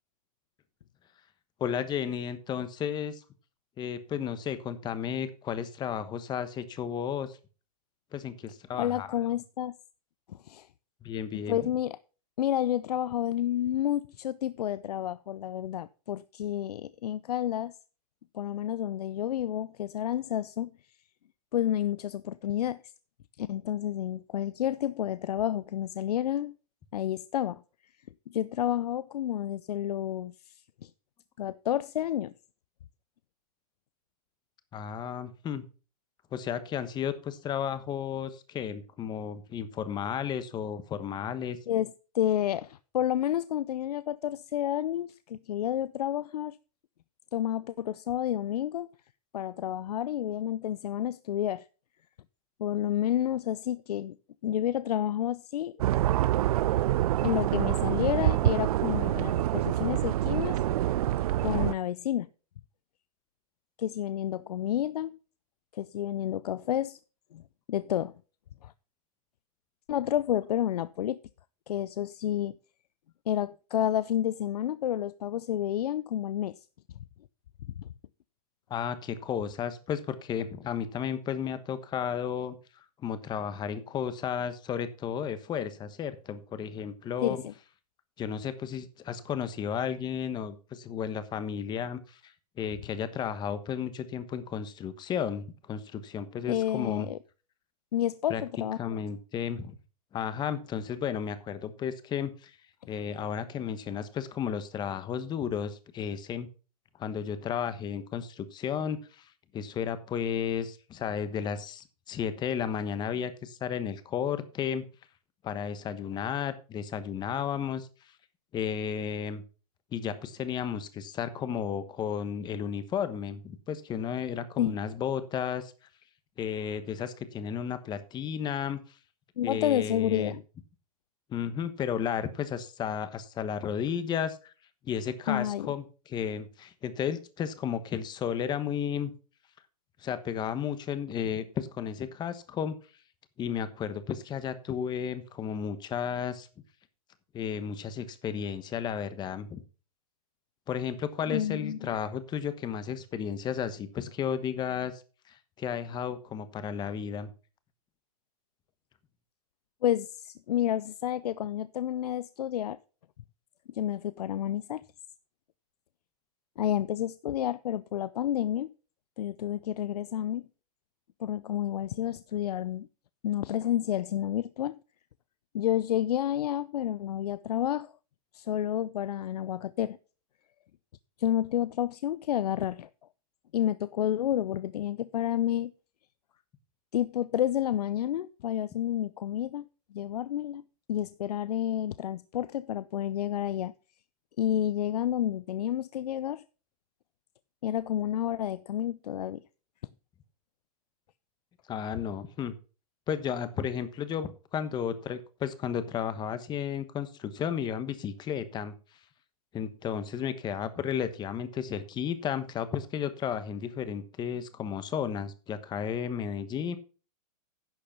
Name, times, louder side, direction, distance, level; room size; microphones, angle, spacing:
voice 1, 1.6-3.2 3.8-7.4 8.1-9.1 11.0-11.6 34.7-35.7 36.3-41.6 78.7-82.6 83.0-87.4 88.2-97.1 98.3-98.4 98.8-99.8 100.1-102.6 102.9-106.5 107.0-114.8 115.4-117.9 118.5-119.4 119.9-125.7 126.4-128.8 129.4-130.3 131.3-134.5 134.8-139.1 140.0-142.8 143.4-146.5 147.3-149.6 150.7-155.0 155.3-157.3 201.7-202.5 203.1-208.7 209.5-216.8, left 8 dB, 20° left, 1.2 m, -33 dB
voice 2, 8.8-9.8 10.3-10.7 11.5-12.0 12.4-17.8 18.3-20.7 21.5-22.8 23.4-26.5 26.9-27.6 28.3-30.9 31.4-32.3 41.7-46.6 47.3-48.9 49.3-51.7 52.6-54.2 54.4-55.8 57.2-60.6 61.4-62.3 63.8-65.2 65.7-67.0 67.3-67.4 67.7-68.1 68.6-68.7 69.9-71.2 71.7-72.6 73.3-76.6 77.8-77.9 87.2-87.5 96.5-97.2 97.9-99.0 124.6-124.7 129.4-130.4 135.3-135.7 151.3-151.9 159.8-162.8 163.7-164.8 166.6-168.7 169.2-170.4 171.2-172.9 173.2-174.8 175.5-177.9 178.3-180.0 181.2-182.9 183.5-185.7 186.9-189.6 189.9-193.7 194.4-196.4 197.6-199.4, left 11 dB, 80° left, 0.5 m, -30 dB
sound 1, 55.8-61.7, right 13 dB, 70° right, 0.4 m, -26 dB
10.5 x 6.7 x 5.8 m
hypercardioid pair, 135°, 20 cm